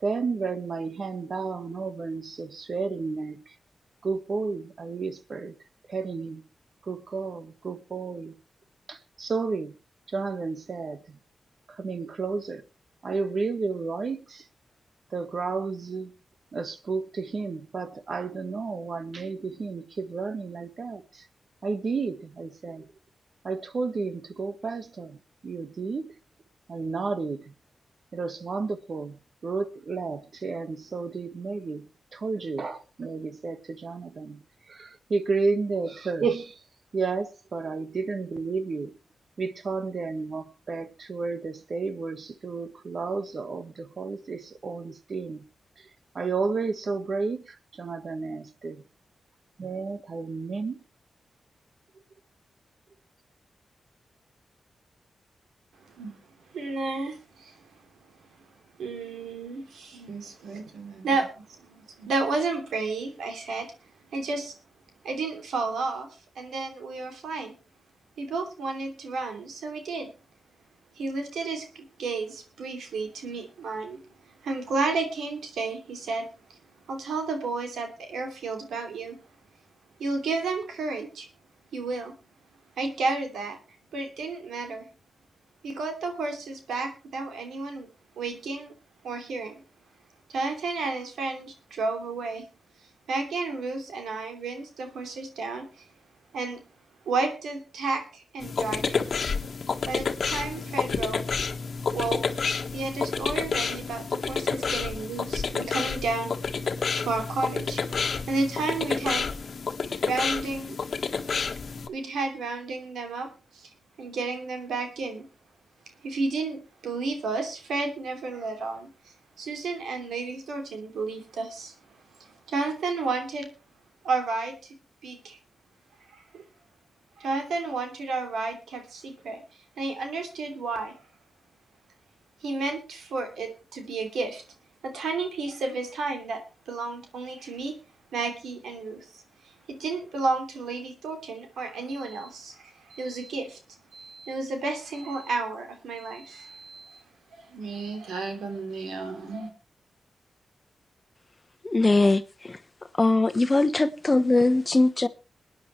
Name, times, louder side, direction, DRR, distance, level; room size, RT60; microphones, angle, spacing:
voice 1, 0.0-3.5 4.0-5.6 5.9-6.4 6.8-8.3 8.9-9.7 10.1-11.2 11.7-12.6 13.0-14.5 15.1-16.1 16.5-21.3 21.6-22.9 23.4-26.1 26.7-27.5 28.1-36.6 36.9-39.0 39.4-45.5 45.8-45.9 46.1-48.8 49.6-50.8, right 4 dB, 60° right, 11 dB, 1.5 m, -32 dB
voice 2, 56.5-57.5 58.8-63.7 64.1-64.5 65.0-66.1 66.4-67.5 68.2-70.1 71.0-74.0 74.4-76.3 76.9-79.2 80.0-81.3 81.7-82.1 82.8-83.6 83.9-84.9 85.6-87.9 88.2-88.7 89.0-89.5 90.3-92.4 93.1-95.8 96.3-96.6 97.1-98.9 99.9-101.2 101.9-102.2 102.7-106.6 107.0-107.8 108.2-109.3 110.1-110.8 111.9-113.7 114.0-115.3 116.0-118.9 119.4-121.7 122.5-123.5 124.0-124.7 125.0-125.4 126.1-126.4 127.2-129.4 129.8-130.9 132.4-134.4 134.8-137.7 138.1-139.2 139.7-143.6 143.9-147.0 147.3-149.5, right 3 dB, 85° right, 5 dB, 2.8 m, -32 dB
sound 1, 98.4-111.9, left 5 dB, 65° left, 1.4 m, -29 dB
voice 3, 151.6-152.2 153.0-155.1, left 2 dB, 30° left, 12 dB, 1.1 m, -21 dB
22.0 x 9.6 x 3.2 m, 0.31 s
cardioid pair, 50°, 0 cm